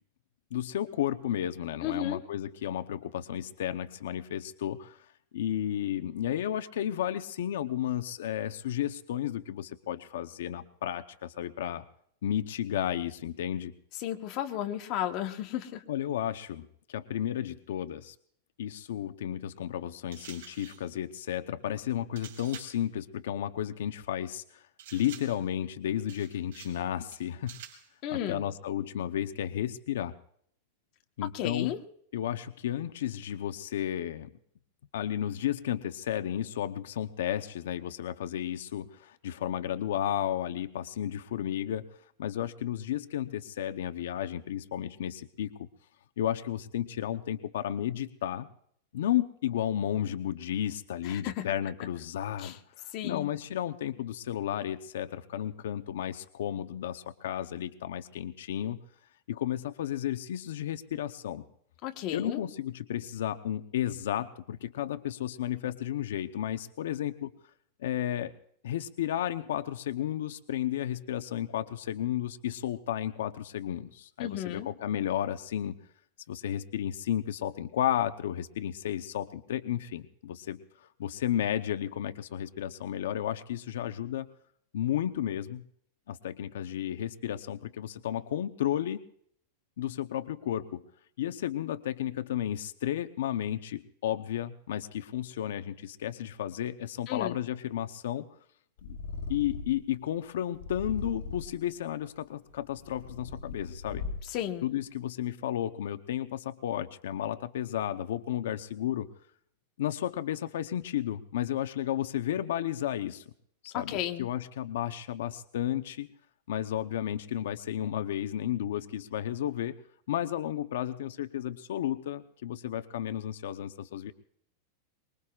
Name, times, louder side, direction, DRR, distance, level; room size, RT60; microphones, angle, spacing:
voice 1, 0.5-5.0 5.3-11.8 12.2-13.7 15.9-18.2 18.6-24.6 24.9-27.6 28.1-30.1 31.2-31.7 32.1-34.3 34.9-41.8 42.2-45.7 46.2-48.5 48.9-58.8 59.3-61.4 62.1-67.3 67.8-68.3 68.6-75.8 76.3-84.3 84.7-85.6 86.1-89.0 89.8-90.8 91.2-98.3 98.8-99.0 99.3-104.0 104.6-109.1 109.8-113.2 113.6-116.1 116.5-119.8 120.1-124.1, left 11 dB, 80° left, 9 dB, 0.8 m, -33 dB
voice 2, 1.8-2.2 14.0-15.8 28.0-28.4 31.3-31.8 51.0-51.5 52.4-52.6 52.9-53.3 61.8-62.4 74.2-74.7 97.1-97.4 104.3-104.6 113.7-114.3, left 11 dB, 35° left, 5 dB, 1.3 m, -34 dB
sound 1, 20.1-20.9 22.1-22.8 24.8-25.5 26.1-26.8 27.1-27.9, right 9 dB, 65° right, 5.0 m, -48 dB
Purr, 98.8-99.9 100.5-101.6 102.3-104.4, left 4 dB, 55° left, 5.3 m, -39 dB
24.0 x 22.0 x 2.4 m, 0.65 s
supercardioid pair, 170°, 0 cm